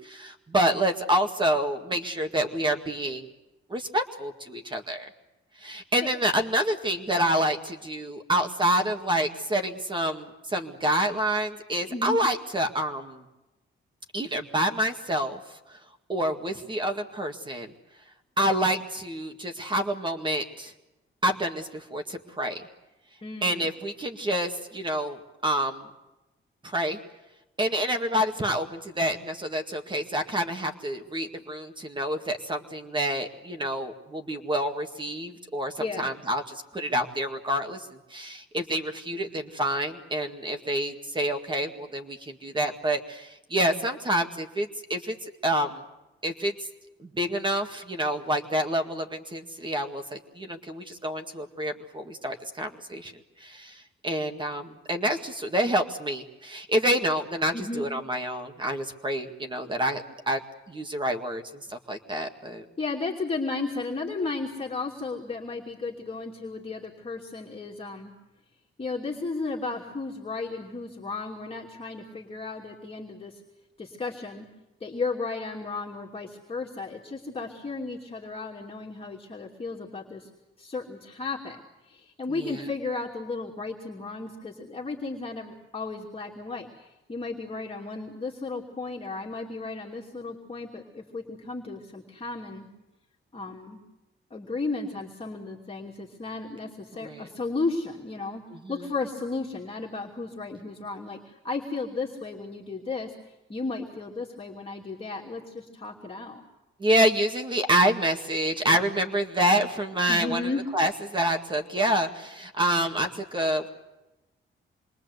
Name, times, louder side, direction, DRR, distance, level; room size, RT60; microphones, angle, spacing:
voice 1, 0.0-3.3 3.7-5.1 5.6-13.2 14.1-15.8 16.1-17.7 18.4-20.7 21.2-22.6 23.4-25.9 26.6-27.0 27.6-45.8 46.2-46.5 47.0-53.1 53.4-60.4 60.7-62.6 82.3-82.6 96.9-97.3 98.5-98.9 106.8-113.7, right 1 dB, 25° right, 5 dB, 2.0 m, -28 dB
voice 2, 11.9-12.2 23.2-23.6 35.8-36.1 57.5-57.9 62.8-68.1 68.8-73.4 73.8-74.5 74.8-80.3 80.6-81.6 81.8-92.7 93.3-93.8 94.3-98.4 98.7-106.4 110.1-110.6, left 3 dB, 25° left, -2 dB, 2.9 m, -34 dB
27.0 x 22.5 x 8.1 m, 1.0 s
wide cardioid pair, 140°, 21 cm